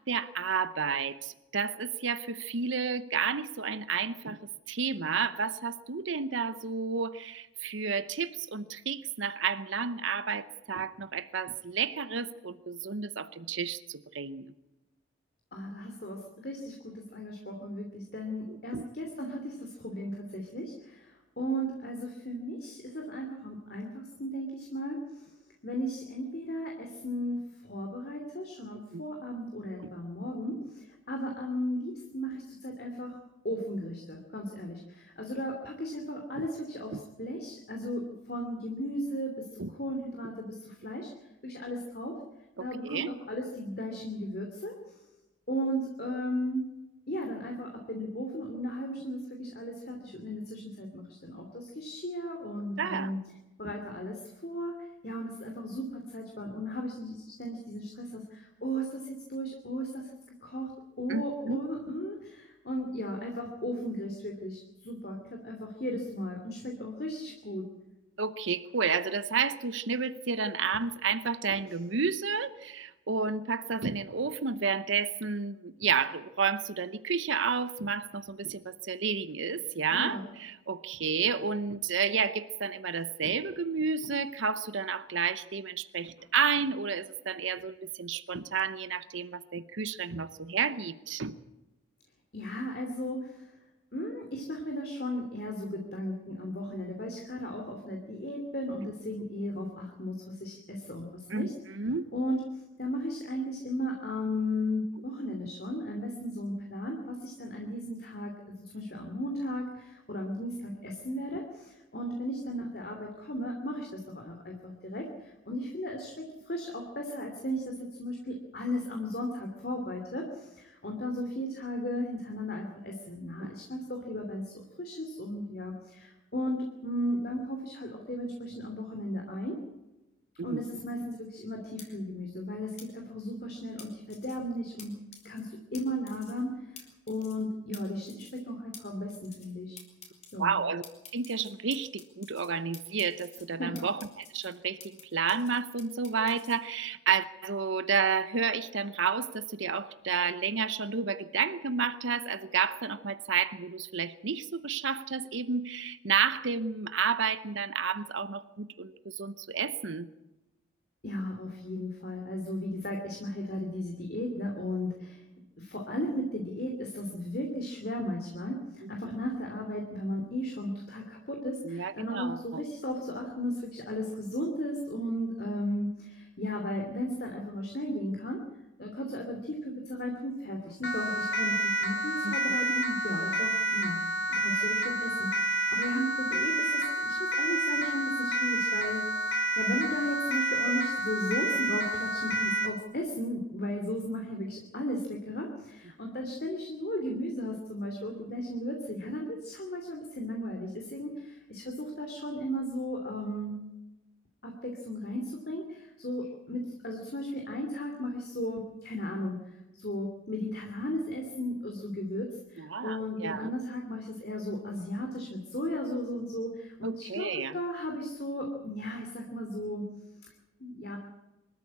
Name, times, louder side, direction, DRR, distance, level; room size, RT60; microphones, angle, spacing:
voice 1, 0.1-4.4 4.7-14.5 18.5-18.8 28.9-29.0 29.8-29.9 36.4-36.5 36.9-37.0 39.6-39.7 42.6-43.1 52.8-53.1 53.6-53.7 61.1-61.6 68.2-91.4 98.8-98.9 101.3-102.0 123.4-123.5 130.4-130.6 140.4-140.8 141.1-160.1 168.8-168.9 171.6-172.6 182.2-182.6 212.6-213.5 216.8-217.6, right 6 dB, 80° right, 13 dB, 0.8 m, -31 dB
voice 2, 15.5-25.0 25.6-33.2 33.4-41.1 41.4-42.1 42.6-44.8 45.5-46.7 47.1-53.2 53.6-54.7 55.0-60.1 60.4-60.7 61.0-65.2 65.4-67.6 79.9-80.2 92.3-93.4 93.9-101.5 102.1-102.4 102.8-108.3 108.6-129.6 130.4-134.9 135.2-136.5 137.1-139.8 140.3-140.5 143.6-143.8 161.0-165.2 165.6-178.4 178.8-184.0 184.3-203.6 204.4-209.4 209.7-219.9 220.6-221.0, equal, 50° left, 2 dB, 2.8 m, -35 dB
sound 1, 131.8-131.9 132.8-132.9 133.8-134.4 134.8-134.9 135.1-135.4 135.7-135.8 136.1-136.4 136.8-136.9 137.1-137.4 137.7-137.8 138.1-138.4 138.7-138.8 139.1-139.5 139.8-140.3 140.8-142.5 142.7-143.4 143.8-145.0 145.3-146.6, left 7 dB, 35° left, 4.0 m, -49 dB
Siren, 180.8-192.8, right 2 dB, 75° left, 2.6 m, -29 dB
24.5 x 13.5 x 8.6 m, 0.99 s
head